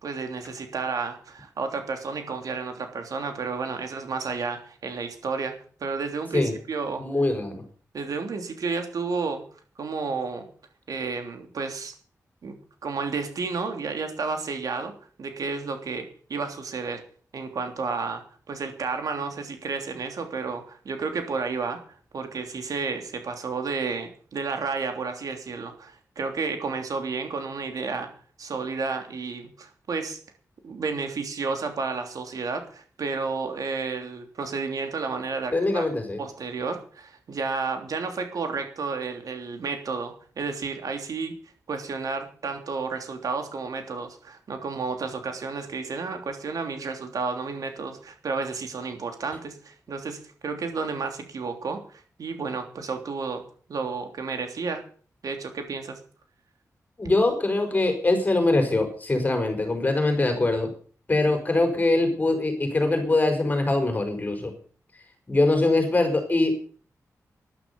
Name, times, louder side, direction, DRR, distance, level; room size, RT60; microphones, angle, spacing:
voice 1, 0.0-5.5 5.8-7.0 7.9-9.4 9.8-10.5 10.9-11.9 12.4-12.6 12.8-14.9 15.2-17.0 17.3-21.8 22.1-28.1 28.4-30.2 30.6-35.9 36.2-41.3 41.7-53.4 53.7-54.8 55.2-56.0, right 4 dB, 80° right, 6 dB, 3.2 m, -31 dB
voice 2, 7.0-7.6 35.5-36.2 57.0-60.7 61.1-64.5 65.3-66.7, left 2 dB, 25° left, 5 dB, 5.0 m, -23 dB
13.5 x 11.5 x 7.0 m, 0.44 s
wide cardioid pair, 120°, 6 cm